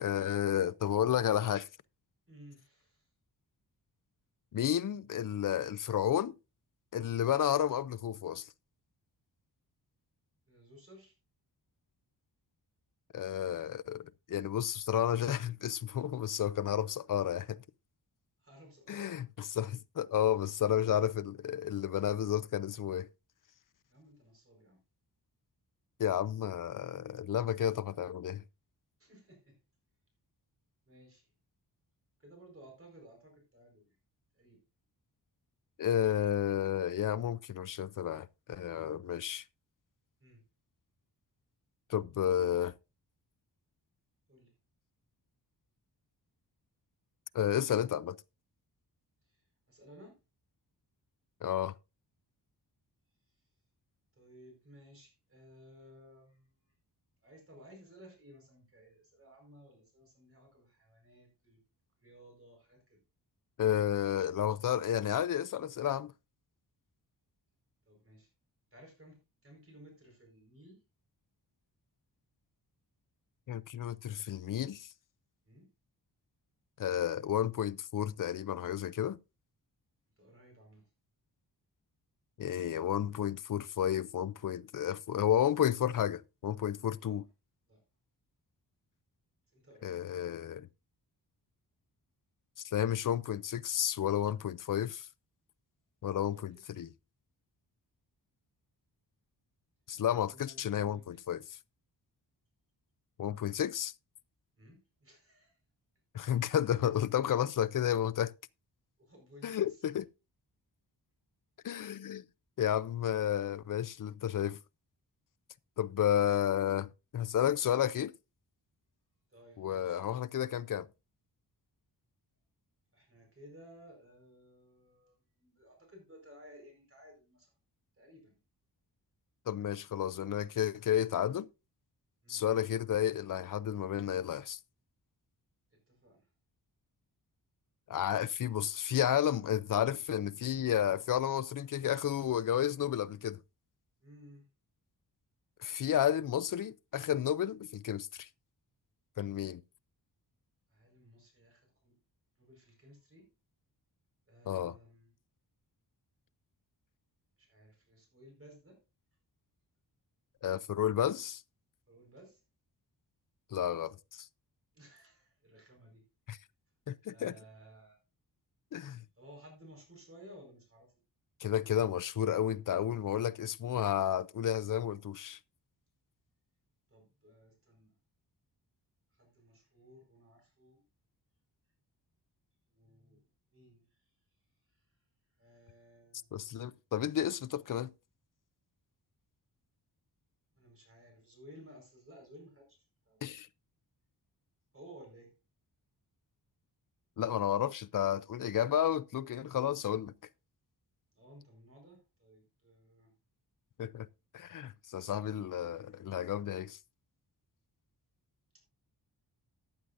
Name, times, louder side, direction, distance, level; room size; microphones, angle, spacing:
voice 1, 0.0-1.7 4.5-6.4 6.9-8.5 13.1-17.6 18.9-23.1 26.0-28.4 35.8-39.4 41.9-42.7 47.3-48.2 51.4-51.7 63.6-66.1 73.5-74.9 76.8-79.2 82.4-87.2 89.8-90.7 92.6-95.1 96.0-96.9 99.9-101.4 103.2-103.9 106.1-108.3 109.4-110.1 111.6-112.2 112.6-114.6 115.8-118.1 119.6-120.9 129.5-131.5 132.3-134.6 137.9-143.4 145.6-148.3 149.2-149.6 154.5-154.8 160.4-161.4 163.5-164.3 166.3-166.4 166.9-167.3 168.7-169.0 171.4-175.4 186.3-187.9 193.2-193.5 197.2-200.1 203.8-204.1 204.3-206.8, left 10 dB, 50° left, 0.5 m, -31 dB
voice 2, 2.3-3.1 10.5-11.1 18.4-19.1 23.9-24.8 29.0-29.5 30.9-31.3 32.2-34.0 34.3-34.6 40.2-40.4 44.3-44.5 49.2-50.2 54.1-56.5 57.2-61.6 62.0-63.0 67.9-68.3 68.7-70.8 75.4-75.7 80.2-80.8 86.9-87.2 87.7-87.8 89.5-90.0 96.3-96.4 100.1-101.0 104.6-105.6 109.0-109.6 116.0-116.4 119.3-120.0 122.9-127.5 128.0-128.4 132.2-132.4 135.9-136.2 144.0-144.4 150.7-151.9 152.4-153.3 154.3-155.1 157.4-158.8 161.9-162.4 164.7-166.0 167.1-168.0 169.2-170.9 176.9-177.9 179.1-180.8 182.7-183.2 183.5-184.0 184.7-184.8 185.4-186.5 190.5-193.3 194.7-195.3 201.1-203.1, equal, 30° right, 4.7 m, -57 dB
14.5 x 9.4 x 2.5 m
wide cardioid pair, 135°, 43 cm